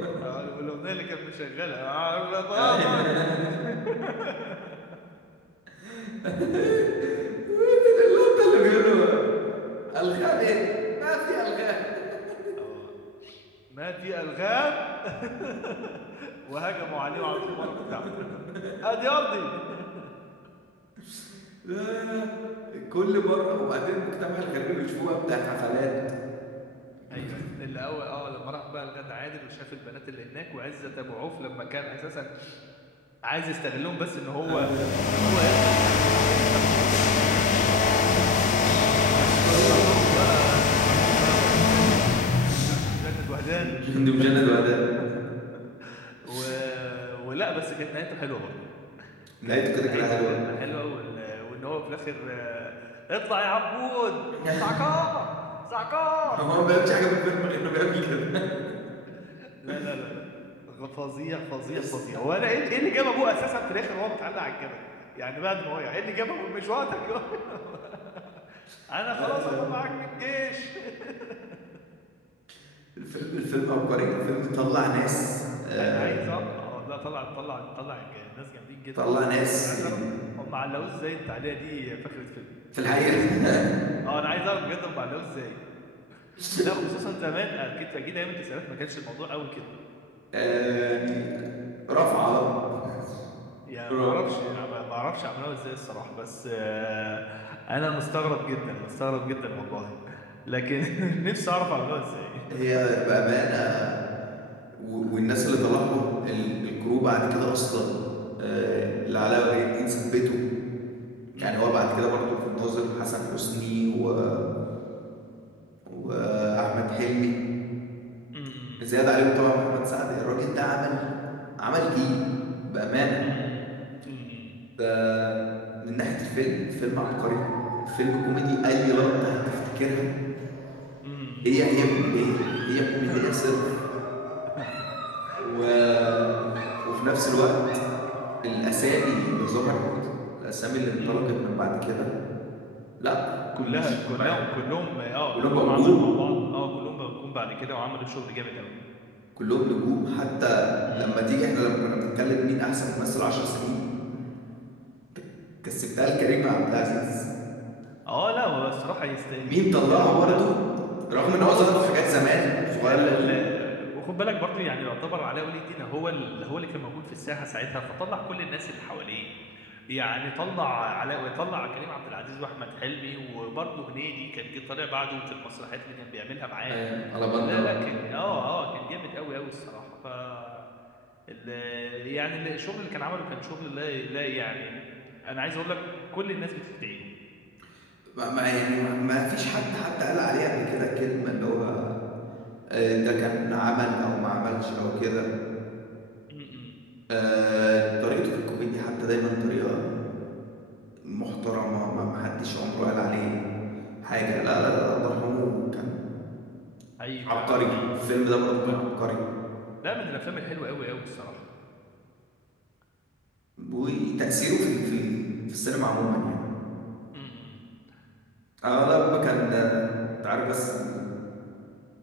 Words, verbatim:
والاغنيه اللي كان مشغلها عربة اللقطه اللي بيقولوها الغام ما في الغام ما في الغام وهجموا عليه وعلى الارض بتاعته ادي ارضي كل مره. وبعدين المجتمع الغربي بيشوفوها بتاع حفلات. ايوه اللي اول اه لما راح بقى لغادة عادل وشاف البنات اللي هناك وعزت ابو عوف لما كان اساسا عايز يستغلهم بس ان هو هو مجند وهدان مجند وهدان و... ولا بس كانت نهايته حلوه برضه. نهايته كده كده حلوه حلوه وان هو في الاخر اطلع يا عبود سعكار سعكار. هو ما بيعملش حاجه في الفيلم غير انه بيعمل كده. لا لا لا فظيع فظيع فظيع. هو انا ايه اللي جاب ابوه اساسا في الاخر وهو متعلق على الجبل؟ يعني بعد ما هو ايه اللي جاب ابوه مش وقتك انا خلاص انا معاك من الجيش. الفيلم الفيلم عبقري. الفيلم طلع ناس عايز اه لا طلع طلع طلع ناس جامدين جدا. طلع ناس هم علقوه ازاي التعليقه دي فكره فيلم في الحقيقه. اه انا عايز اعرف بجد هم علقوه ازاي. لا خصوصا زمان اكيد اكيد ايام التسعينات ما كانش الموضوع قوي كده. آه رفعه يعني ما اعرفش ما اعرفش عملوها ازاي الصراحه. بس آه انا مستغرب جدا مستغرب جدا والله. لكن نفسي اعرف عملوها ازاي. هي بامانه والناس اللي طلعوا الكرو بعد كده اصلا آه اللي علاء ولي الدين ثبته. يعني هو بعد كده برضه في الناظر حسن حسني و واحمد حلمي زياده عليهم طبعا محمد سعد. الراجل ده عمل عمل جيل بامانه. من ناحيه الفيلم الفيلم عبقري. الفيلم كوميدي. اي لقطه هتفتكرها هي هي كوميديه هي كوميديه صرف. و... وفي نفس الوقت الاسامي اللي ظهرت الاسامي اللي انطلقت من بعد كده لا كلها كلهم كلهم اه كلهم عملوا مع بعض. اه كلهم بيكون بعد كده وعملوا شغل جامد قوي. كلهم نجوم. حتى لما تيجي احنا لما كنا بنتكلم مين احسن ممثل عشر سنين كسبتها لكريم عبد العزيز. اه لا هو الصراحه يستاهل. مين طلعه برضه رغم ان هو ظهر في حاجات زمان صغيره. وخد بالك برضه يعني يعتبر علاء ولي الدين هو اللي هو اللي كان موجود في الساحه ساعتها فطلع كل الناس اللي حواليه. يعني طلع علاء ويطلع كريم عبد العزيز واحمد حلمي وبرضه هنيدي كان جه طالع بعده في المسرحيات اللي كان بيعملها معاه. لا لا كان اه اه كان جامد قوي قوي الصراحه. ف يعني الشغل اللي كان عمله كان شغل لا لا يعني انا عايز اقول لك كل الناس بتدعيه. ما يعني ما فيش حد حد قال عليه قبل كده كلمه اللي هو ده كان عمل او ما عملش او كده. آه طريقته في الكوميديا حتى دايما طريقه محترمه ما حدش عمره قال عليه حاجه. لا لا لا الله يرحمه كان عبقري. الفيلم ده برضه كان عبقري. لا من الافلام الحلوه قوي قوي الصراحه. وتاثيره في في في السينما عموما يعني. اه لا كان انت عارف بس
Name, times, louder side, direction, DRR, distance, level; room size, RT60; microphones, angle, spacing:
voice 1, 0.2-4.8 12.6-12.9 13.2-13.4 13.7-18.4 18.8-20.1 27.1-32.6 33.2-37.5 39.1-39.4 39.7-41.9 42.4-44.7 45.0-45.1 45.8-48.5 49.0-49.1 49.4-54.2 54.6-55.2 55.7-56.9 59.2-60.3 60.7-64.8 65.1-67.2 67.5-68.0 68.3-71.3 73.0-73.3 75.8-79.0 79.3-80.0 80.4-82.6 83.0-83.7 84.0-85.6 86.1-89.6 93.7-102.7 105.0-105.1 108.9-109.3 111.4-111.9 118.3-118.8 123.2-123.7 124.1-124.6 131.0-131.5 132.0-132.1 133.1-133.4 134.6-134.9 135.3-136.1 136.9-137.1 141.0-141.3 143.6-148.8 150.9-151.2 158.1-159.6 159.9-160.5 161.1-162.4 162.8-169.3 169.6-176.8 177.4-180.6 181.3-184.7 185.2-185.8 186.1-187.1 196.3-196.7 207.0-207.9 208.6-208.8 209.8-211.4 214.3-214.4 217.1-217.6, left 1 dB, 10° left, 3 dB, 0.7 m, -32 dB
voice 2, 2.5-3.6 5.8-9.2 9.9-10.6 11.0-11.8 12.4-12.5 17.1-17.7 18.0-18.2 18.6-18.7 21.1-22.3 22.9-25.9 27.1-27.5 34.4-34.9 39.1-39.8 43.5-44.8 46.2-46.6 49.4-50.4 54.3-54.7 56.4-58.4 59.7-59.9 62.1-62.2 69.1-69.7 72.5-72.6 73.0-75.3 75.6-76.2 78.9-80.1 82.7-83.7 86.4-86.7 90.3-91.2 91.9-93.2 93.9-94.2 102.5-104.0 104.8-108.0 108.4-110.4 111.4-114.5 115.9-117.4 118.8-121.1 121.6-122.3 122.7-123.2 124.8-125.5 125.8-127.4 127.9-130.1 131.4-133.6 135.4-136.4 136.8-137.6 138.4-139.8 140.4-142.1 143.0-143.8 144.2-144.4 145.3-146.0 149.4-153.8 155.6-157.1 159.4-160.6 161.1-163.3 176.7-177.7 188.1-191.9 192.7-195.3 197.1-199.8 201.0-203.4 204.0-206.0 207.3-207.7 208.0-209.2 213.6-215.2 215.5-216.4 218.6-219.8 220.2-221.0, right 1 dB, 85° right, -1 dB, 1.9 m, -25 dB
sound 1, 34.5-43.7, left 5 dB, 40° left, 0.4 m, -22 dB
sound 2, 126.6-130.1 130.4-130.9 131.4-140.0, right 1 dB, 65° right, 1.5 m, -35 dB
11.0 x 10.0 x 4.2 m, 2.6 s
head